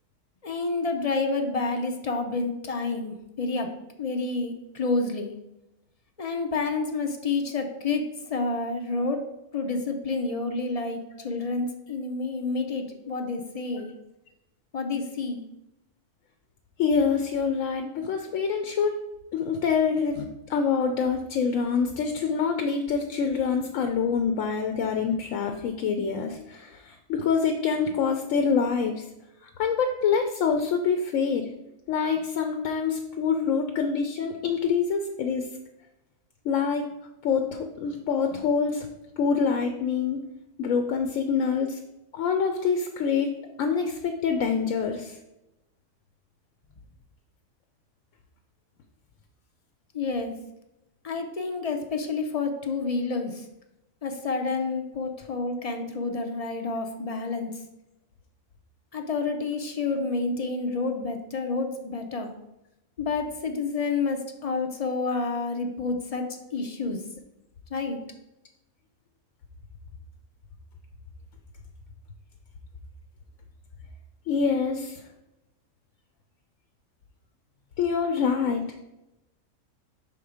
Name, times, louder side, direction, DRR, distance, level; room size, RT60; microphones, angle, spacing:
voice 1, 0.4-3.7 4.0-5.3 6.2-9.2 9.5-13.9 14.7-15.4 49.9-50.3 51.0-53.5 54.0-57.5 58.9-62.3 63.0-67.0 67.7-68.0, left 3 dB, 50° left, 5 dB, 0.4 m, -29 dB
voice 2, 16.8-19.0 19.3-29.0 29.6-31.5 31.9-35.5 36.4-36.9 37.2-38.9 39.2-40.2 40.6-41.8 42.1-43.3 43.6-45.2 74.3-75.0 77.8-78.6, left 6 dB, 85° left, 5 dB, 1.0 m, -26 dB
6.0 x 3.6 x 4.9 m, 0.91 s
omnidirectional pair, 1.4 m